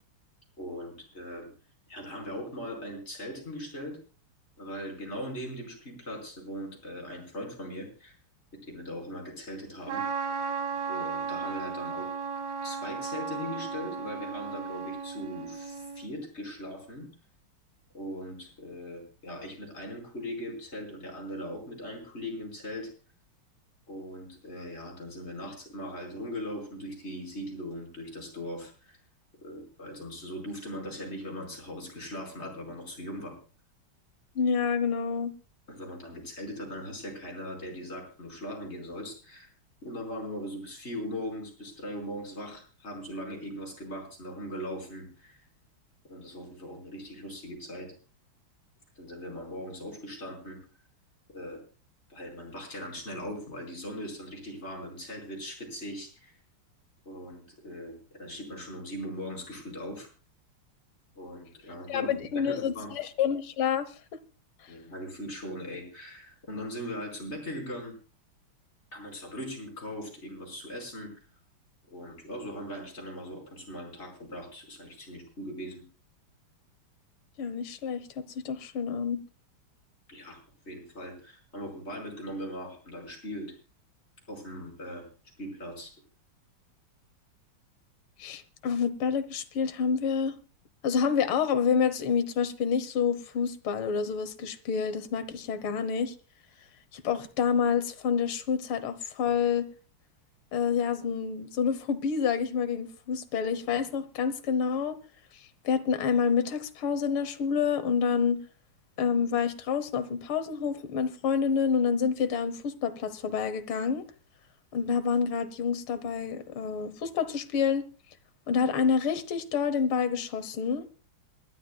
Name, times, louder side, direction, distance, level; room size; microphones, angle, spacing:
voice 1, 0.6-1.5 1.9-4.0 4.6-8.2 8.7-10.0 10.9-12.1 12.6-17.1 17.9-22.9 23.9-29.0 29.4-33.4 35.7-39.5 39.8-45.4 46.1-47.9 49.0-50.6 51.3-51.6 52.1-56.3 57.1-60.1 61.2-62.9 64.7-67.9 68.9-71.1 71.9-75.8 80.1-80.4 80.7-83.5 84.3-85.1 85.4-85.9, equal, 30° left, 5.2 m, -39 dB
Trumpet, 9.9-16.1, right 5 dB, 55° right, 1.8 m, -35 dB
voice 2, 34.4-35.3 61.9-63.8 77.4-79.2 88.2-90.4 90.8-96.1 96.9-99.7 100.5-105.0 105.6-108.4 109.0-114.1 114.7-117.8 118.5-120.9, left 6 dB, 75° left, 2.0 m, -28 dB
26.5 x 12.0 x 2.3 m
omnidirectional pair, 2.4 m